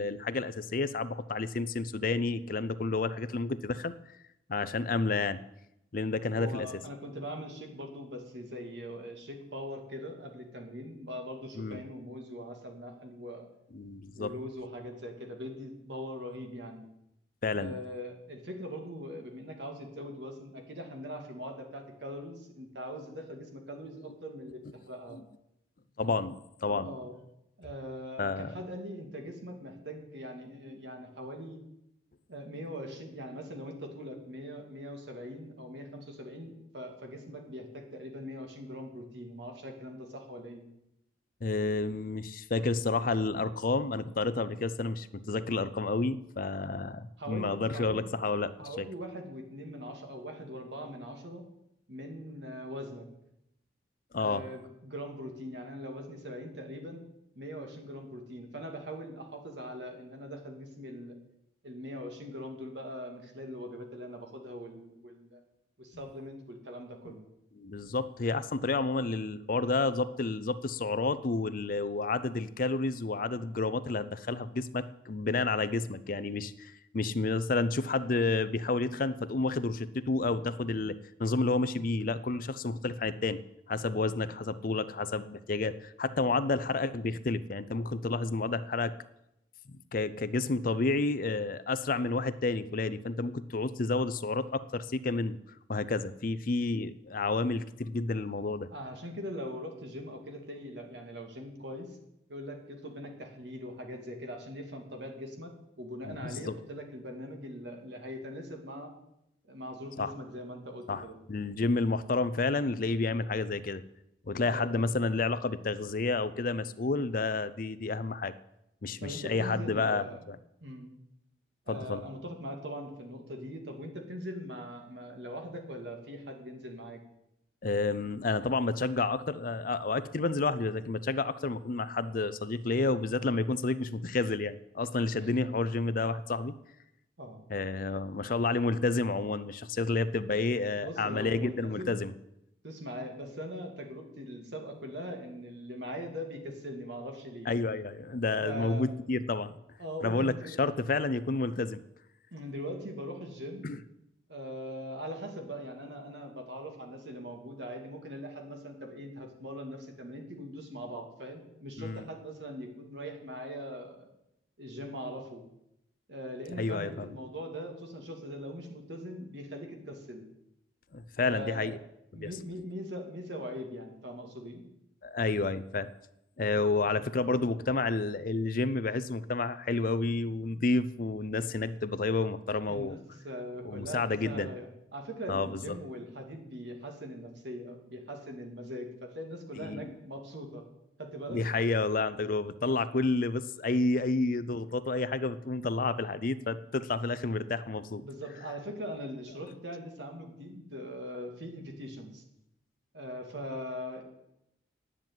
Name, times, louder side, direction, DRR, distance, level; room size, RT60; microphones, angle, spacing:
voice 1, 0.0-3.9 4.5-5.4 5.9-6.7 11.6-11.8 13.7-14.3 17.4-17.7 26.0-26.9 28.2-28.5 41.4-48.5 48.8-48.9 54.1-54.4 67.6-83.4 83.7-88.9 89.7-95.4 95.7-98.7 106.1-106.5 110.0-110.1 110.9-113.8 114.3-118.3 118.8-120.4 121.7-122.0 127.6-136.6 137.5-142.1 147.5-149.5 150.0-151.8 153.6-153.8 161.8-162.0 166.6-167.1 170.9-171.8 172.1-172.3 175.0-175.9 176.4-183.0 183.6-184.5 185.3-185.8 189.6-189.9 191.3-198.0, left 3 dB, 50° left, 15 dB, 0.5 m, -30 dB
voice 2, 6.3-13.5 14.1-16.8 17.5-24.6 24.9-25.2 26.8-27.2 27.6-31.6 32.3-40.7 47.2-48.1 48.6-51.4 51.9-53.1 54.2-57.0 57.4-61.1 61.6-65.4 65.8-67.3 98.7-102.0 102.3-108.9 109.5-111.2 114.4-114.8 119.0-120.2 120.6-120.9 121.7-127.0 135.1-135.3 137.2-137.4 140.8-142.0 142.6-147.5 148.4-148.9 149.8-150.6 152.3-153.6 154.3-164.1 164.6-165.4 166.1-170.2 171.2-171.9 172.1-174.6 182.7-183.0 183.2-190.7 191.0-191.4 198.0-202.2 202.9-204.0, equal, 70° right, 4 dB, 2.2 m, -41 dB
10.0 x 7.4 x 9.1 m, 0.81 s
head